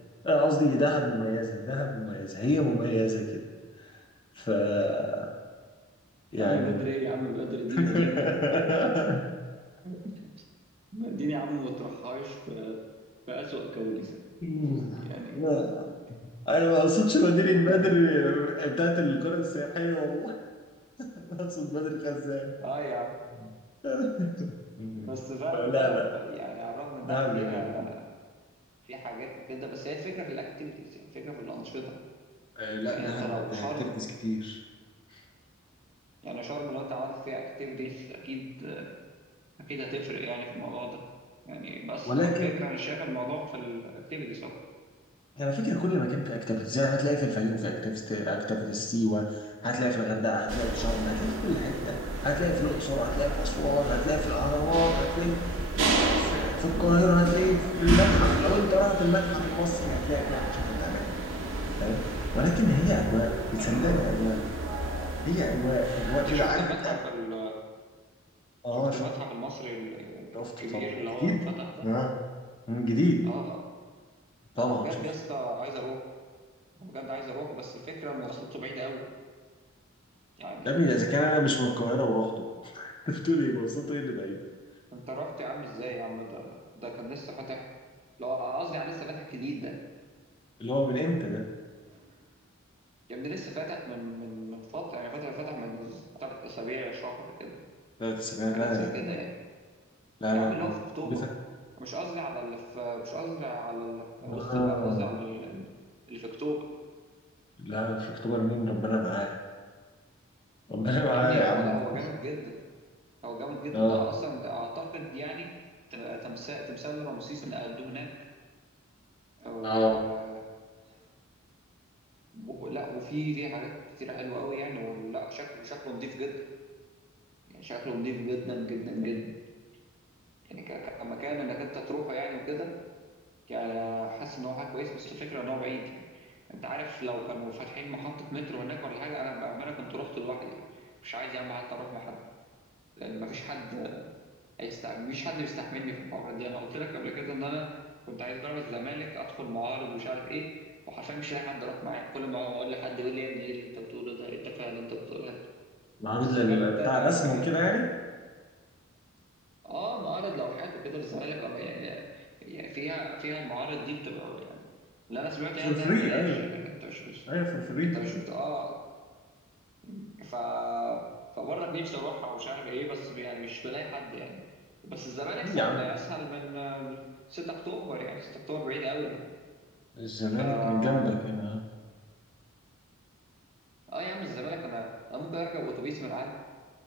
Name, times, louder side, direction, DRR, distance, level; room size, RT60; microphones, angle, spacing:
voice 1, 0.2-3.4 3.8-3.9 4.4-5.3 6.3-6.8 7.8-9.3 14.4-20.4 21.0-22.5 23.8-25.1 25.5-26.1 27.0-27.7 32.6-34.6 42.1-42.5 45.4-52.0 52.2-55.6 56.0-61.0 61.8-62.1 62.3-64.4 65.2-67.0 68.6-69.1 70.3-70.6 71.2-71.4 71.8-72.2 72.7-73.3 74.6-74.9 80.6-84.4 90.6-91.4 98.0-99.2 100.2-100.7 101.1-101.2 104.2-105.1 107.6-109.3 110.7-112.0 113.7-114.0 119.6-120.0 156.0-157.8 165.6-166.4 167.3-168.0 175.4-175.9 180.0-181.6, left 1 dB, 25° left, 2 dB, 0.4 m, -27 dB
voice 2, 6.3-8.3 9.8-10.3 10.9-12.8 13.3-14.2 14.8-15.4 17.5-18.0 22.6-23.1 25.1-27.9 28.8-31.9 32.9-33.9 36.2-38.9 39.7-41.0 41.5-44.5 63.6-64.0 66.2-67.6 68.9-70.3 70.6-71.9 73.3-73.6 74.6-76.1 76.8-79.0 80.4-80.8 84.9-86.5 86.8-87.7 88.2-89.7 91.9-92.1 93.1-97.6 98.5-99.3 100.3-101.2 101.8-105.7 106.1-106.7 111.1-112.6 113.2-115.5 115.9-118.1 119.4-120.4 120.9-121.0 122.3-123.7 124.0-126.4 127.5-129.3 130.4-132.7 133.5-142.2 143.0-144.0 144.6-147.7 148.1-155.4 156.2-157.6 159.6-164.6 165.1-167.3 167.9-169.0 169.8-171.0 171.3-174.4 174.8-179.2 180.4-181.1 183.9-186.3, right 1 dB, 30° right, 1 dB, 0.7 m, -36 dB
sound 1, 50.5-66.5, right 1 dB, 65° right, 0.6 m, -30 dB
5.2 x 4.0 x 4.7 m, 1.5 s
head